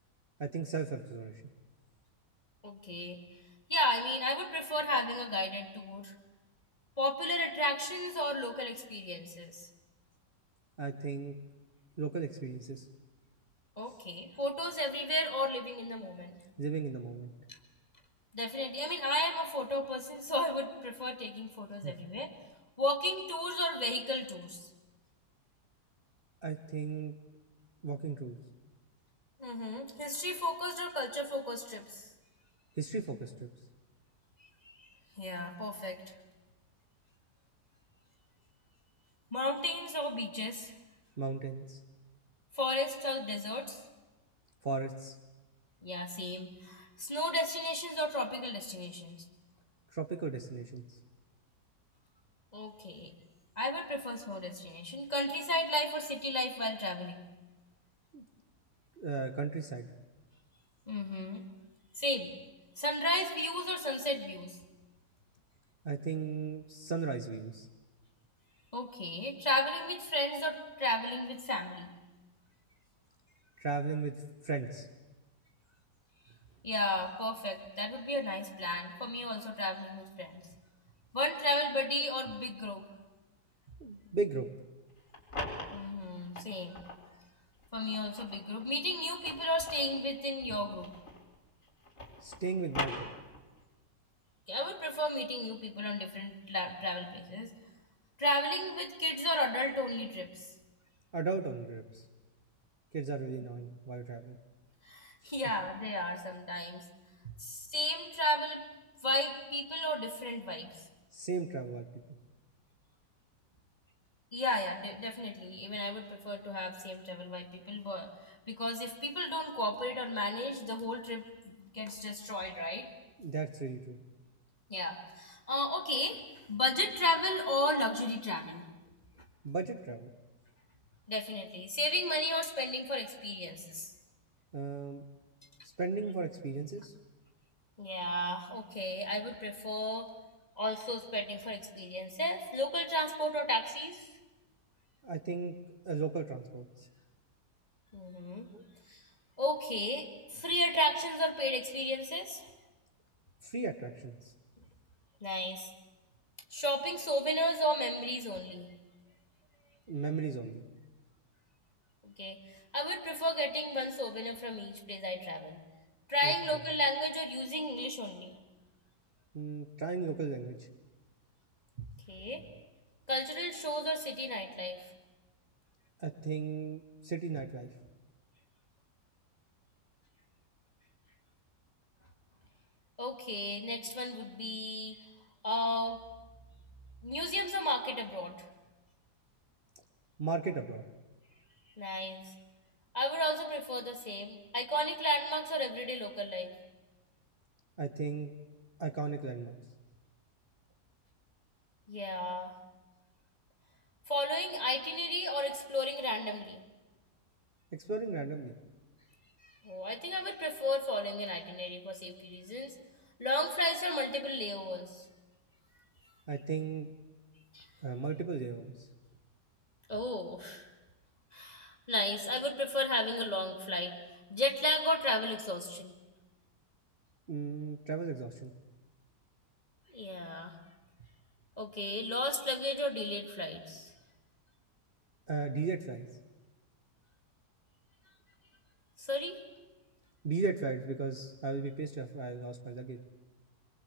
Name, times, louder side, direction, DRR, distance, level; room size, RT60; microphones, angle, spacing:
voice 1, 0.4-1.4 10.8-11.3 12.0-12.9 13.9-14.0 16.6-17.3 21.8-21.9 26.4-27.1 27.8-28.4 32.8-33.5 41.2-41.8 44.6-45.2 49.9-51.0 58.1-58.2 59.0-59.9 65.8-67.7 73.6-74.1 74.4-74.9 83.8-84.5 92.2-93.1 101.1-102.1 102.9-104.4 107.2-107.3 111.1-111.9 123.2-124.0 129.4-130.1 134.5-135.0 135.6-136.9 145.0-145.5 145.8-146.9 148.5-148.6 153.4-154.3 159.9-160.6 166.2-166.3 169.3-170.7 171.8-171.9 176.0-177.7 190.2-190.8 197.8-198.3 198.8-199.6 207.7-208.5 216.3-216.9 217.8-218.9 227.3-228.5 235.3-236.1 240.2-243.0, right 4 dB, 35° right, 6 dB, 1.3 m, -36 dB
voice 2, 2.6-3.2 3.7-6.1 7.0-9.6 13.8-16.4 17.5-17.6 18.3-22.3 22.8-24.7 29.4-32.1 34.8-34.9 35.2-36.0 39.3-40.7 42.5-43.8 45.8-49.2 52.5-53.1 53.6-57.2 60.9-61.4 62.0-62.3 62.8-64.6 68.7-71.9 76.6-80.4 81.1-82.8 85.7-86.8 87.7-90.9 94.5-97.5 98.2-100.5 104.8-106.8 107.4-108.6 109.0-110.7 114.3-122.9 124.7-126.2 126.5-128.6 131.1-133.9 137.8-140.1 140.6-144.0 147.9-148.5 148.9-149.0 149.4-152.5 155.2-155.7 156.5-158.7 162.0-162.4 162.7-165.6 166.1-168.4 172.1-172.4 173.1-174.8 183.0-185.0 185.4-186.0 187.0-188.4 191.8-192.3 192.9-196.5 201.9-202.6 204.1-206.6 209.6-212.7 213.2-215.0 217.5-217.7 219.9-220.7 221.3-224.0 224.3-225.9 229.9-230.6 231.6-233.9 239.0-239.4, left 1 dB, 25° left, 4 dB, 2.2 m, -34 dB
sound 1, 84.9-87.0 87.6-91.4 91.6-93.6, left 2 dB, 50° left, 4.4 m, -42 dB
25.5 x 22.0 x 8.6 m, 1.1 s
omnidirectional pair, 1.8 m